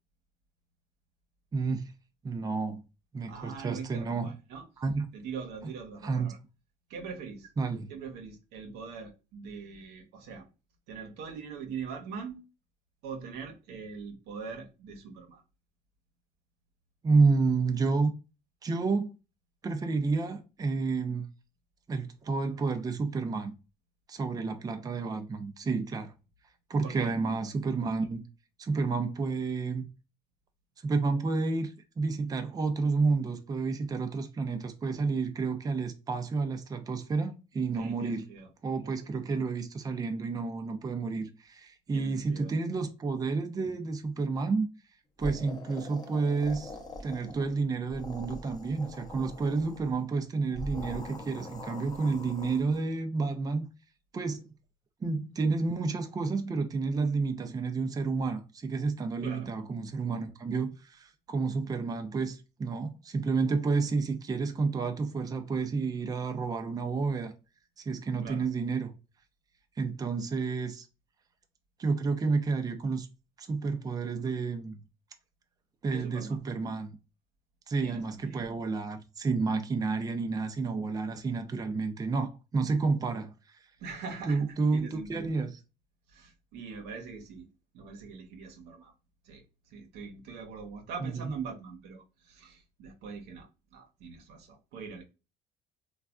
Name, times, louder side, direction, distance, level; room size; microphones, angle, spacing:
voice 1, 1.5-1.9 2.2-2.8 3.1-4.3 4.8-5.1 6.0-6.3 7.6-7.9 17.0-18.1 18.6-19.1 19.6-21.3 21.9-23.5 24.1-26.1 26.7-28.2 28.6-29.9 30.8-38.3 38.6-44.7 45.2-46.7 47.0-53.7 54.1-54.5 55.0-67.3 67.8-68.9 69.8-70.9 71.8-73.1 73.4-74.7 75.8-76.9 77.7-83.6 84.3-85.5 91.0-91.3, right 4 dB, 20° right, 0.5 m, -30 dB
voice 2, 3.2-4.6 5.1-6.4 6.9-7.5 7.9-10.5 10.9-12.4 13.0-15.4 26.8-27.1 37.7-38.5 41.9-42.5 59.2-59.5 68.2-68.5 75.9-76.4 77.8-78.6 83.8-84.5 84.7-85.3 86.1-87.5 87.7-88.9 89.2-95.0, right 5 dB, 90° right, 0.8 m, -42 dB
sound 1, 45.2-47.5 47.8-49.9 50.5-52.8, left 1 dB, 25° left, 0.7 m, -43 dB
3.2 x 2.3 x 2.3 m
cardioid pair, 110°, 17 cm